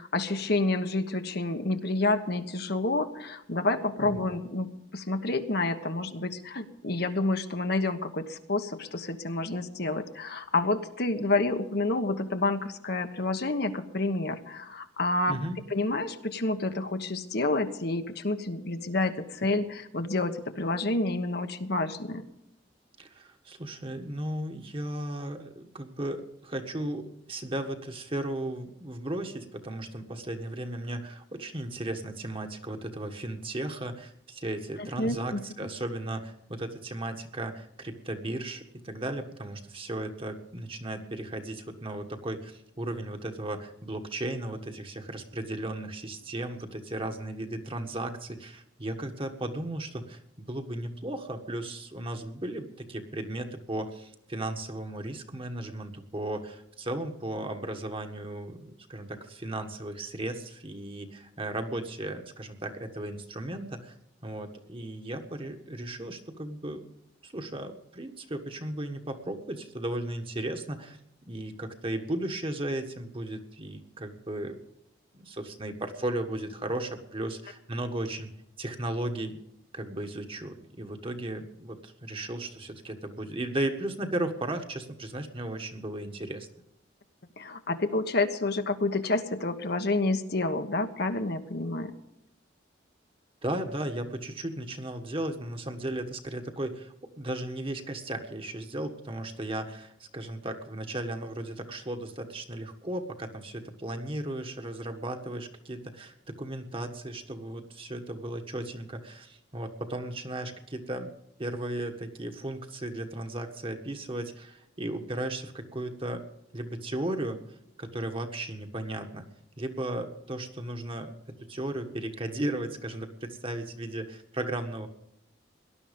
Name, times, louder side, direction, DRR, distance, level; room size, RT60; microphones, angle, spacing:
voice 1, 0.0-4.7 4.9-15.4 15.7-22.2 34.8-35.4 87.4-91.9, left 2 dB, 60° left, 7 dB, 1.2 m, -29 dB
voice 2, 15.3-15.6 23.0-50.2 50.5-64.0 64.2-66.9 67.2-71.0 71.3-74.6 75.1-78.3 78.6-79.4 79.7-86.5 93.4-111.1 111.4-116.2 116.5-117.4 117.8-119.2 119.6-121.1 121.5-124.9, right 1 dB, 30° right, 5 dB, 1.5 m, -35 dB
18.5 x 11.5 x 5.3 m, 0.82 s
head